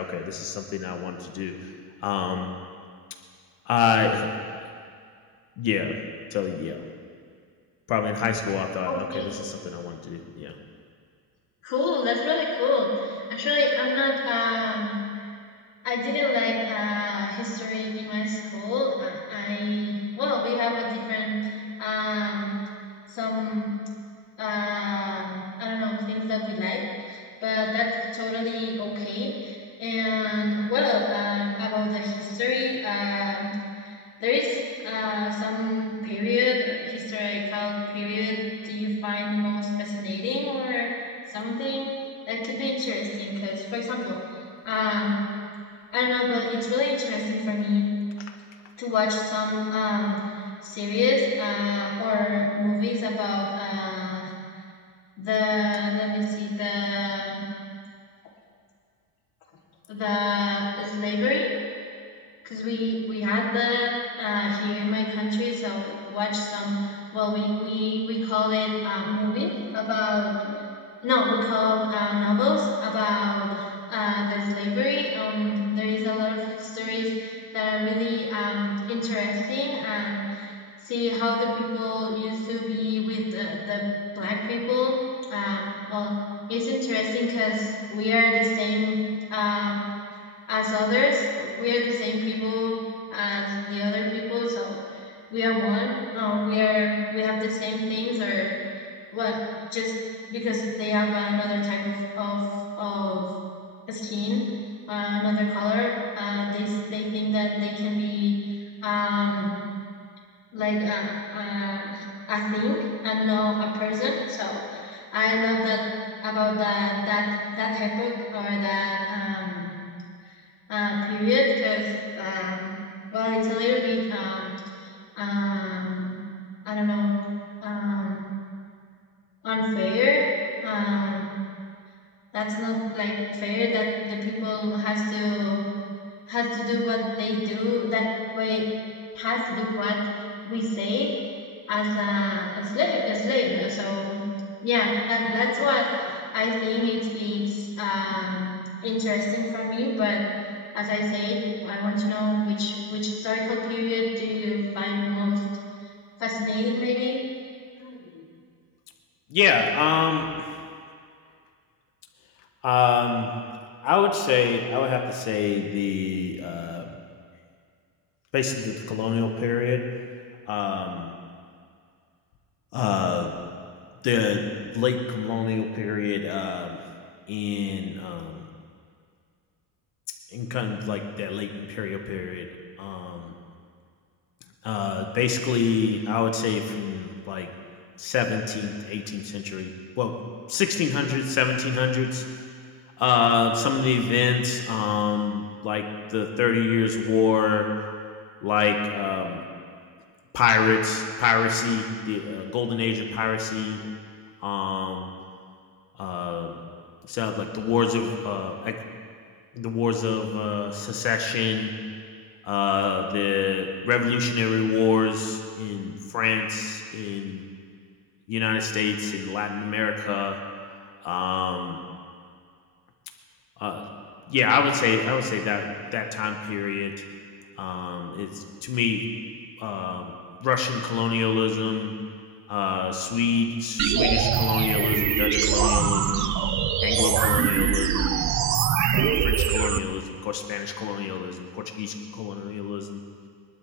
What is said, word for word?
okay, this is something I want to do. Um, I, yeah, tell you, yeah. Probably in high school, I thought, okay, this is something I want to do. Yeah. Cool. That's really cool. Actually, I'm not. Um, I didn't like uh, history in my school. Uh, I well, we have a different um, some um, I don't know things that we like, but that's totally okay. And well, um, about the history, um, there is uh, some period, historical period, do you find most fascinating or something that could be interesting? Because, for example, um, I don't know, but it's really interesting for me to watch some um, series uh, or movies about uh, the, let me see, the the slavery, because we we had that uh, here in my country. So watch some. Well, we we we call it uh, movies about. No, we call uh, novels about uh, the slavery. Um, there is a lot of stories that are really um, interesting, and see how the people used to be with the, the black people. Uh, well, it's interesting because we are the same. Um, as others, we are the same people as the other people, so we are one. Uh, we are we have the same things, or what? Just because they have another type of of of skin, uh, another color, uh, they s- they think that they can be um like a a, a thing and not a person. So I love that about that that that epoch or that um uh, period because um, well, it's a little bit um, um, I don't know um, unfair. Um, that's not like fair that the people has to has to do what they do. That way has to do what we say as a, a slave, a slave. So yeah, that, that's what I think it's it's um, interesting for me. But as I said, I want to know which which historical period do you find most fascinating, maybe? Yeah. Um. Um. I would say I would have to say the uh, basically the colonial period. Um. Uh. The late colonial period. Uh, in um in kind of like that late imperial period. Um. Uh, basically, I would say from like seventeenth, eighteenth century, well, sixteen hundreds, seventeen hundreds. Uh, some of the events, um, like the Thirty Years' War, like um, pirates, piracy, the uh, golden age of piracy. Um, uh, so like the wars of uh, ec- the wars of uh, secession, uh, the Revolutionary Wars in France, in United States, in Latin America. Um, uh, yeah, I would say I would say that that time period. Um, it's to me um Russian colonialism, uh, Swede, Swedish colonialism, Dutch colonialism, Anglo colonialism, uh, French colonialism, of course, Spanish colonialism, Portuguese colonialism.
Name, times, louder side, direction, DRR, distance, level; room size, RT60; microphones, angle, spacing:
voice 1, 0.0-1.5 2.0-2.6 3.7-4.3 5.6-5.9 6.3-6.8 7.9-10.5 159.3-160.5 162.6-163.3 163.8-166.9 168.3-169.8 170.5-171.1 172.7-173.4 174.0-176.8 177.3-178.4 180.3-182.5 182.8-183.3 184.6-187.5 188.0-189.7 190.0-190.1 190.5-192.2 193.0-195.9 196.1-197.7 198.4-199.4 200.3-203.9 204.4-205.1 206.0-206.6 207.1-208.8 209.5-211.7 212.4-217.4 218.3-220.4 221.0-221.8 223.6-223.8 224.3-226.9 227.6-229.0 229.6-230.1 230.4-231.9 232.5-236.3 236.8-238.3 238.9-243.0, left 7 dB, 85° left, 5 dB, 1.5 m, -26 dB
voice 2, 8.9-9.3 11.6-15.3 15.8-22.5 23.1-23.7 24.4-33.5 33.8-41.9 42.3-44.2 44.6-45.2 45.9-47.9 48.8-54.3 55.2-57.4 59.9-61.5 62.4-63.9 64.2-70.6 71.0-80.6 80.8-83.8 84.2-85.0 85.3-86.1 86.5-89.0 89.3-89.8 90.5-92.8 93.1-98.8 99.1-99.4 99.7-99.9 100.3-102.4 102.8-103.3 103.9-104.4 104.9-109.6 110.5-115.9 116.2-119.8 120.7-121.9 122.2-122.7 123.1-126.2 126.7-127.2 127.6-128.2 129.4-130.3 130.6-131.3 132.3-135.6 136.3-138.1 138.3-138.7 139.1-141.1 141.7-144.2 144.6-148.5 148.8-150.2 150.7-155.4 156.2-157.2 157.8-158.2, left 3 dB, 65° left, -4 dB, 3.9 m, -26 dB
sound 1, 233.8-239.8, right 10 dB, 40° right, 0.6 m, -23 dB
23.0 x 12.0 x 3.7 m, 2.1 s
cardioid pair, 140°, 45 cm